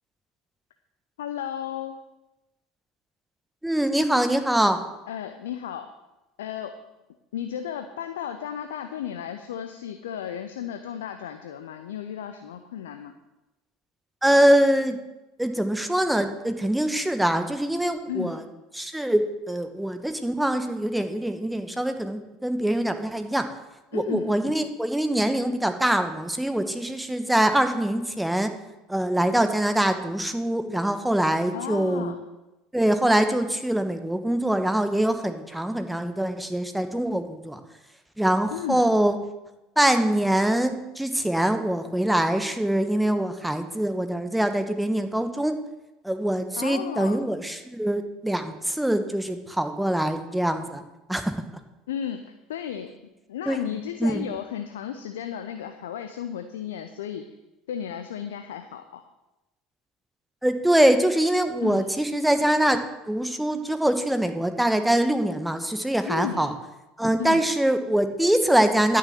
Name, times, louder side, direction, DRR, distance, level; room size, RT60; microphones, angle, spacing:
voice 1, 1.2-2.0 5.1-5.9 6.4-6.8 7.3-13.1 18.1-18.4 23.9-24.3 31.5-32.2 38.5-38.9 46.6-47.2 51.9-52.9 53.3-57.3 57.7-59.0 61.6-61.8 66.1-66.5 67.2-67.5, left 9 dB, 70° left, 8 dB, 0.7 m, -34 dB
voice 2, 3.6-4.8 14.2-15.0 15.4-18.4 18.8-23.5 23.9-28.5 28.9-32.1 32.7-37.6 38.2-39.2 39.8-45.6 46.0-50.8 51.1-51.3 53.5-53.6 54.0-54.3 60.4-62.8 63.1-66.5 67.0-69.0, right 1 dB, 5° right, 8 dB, 1.3 m, -23 dB
12.0 x 6.8 x 6.7 m, 1.0 s
figure-of-eight pair, 65°, 0 cm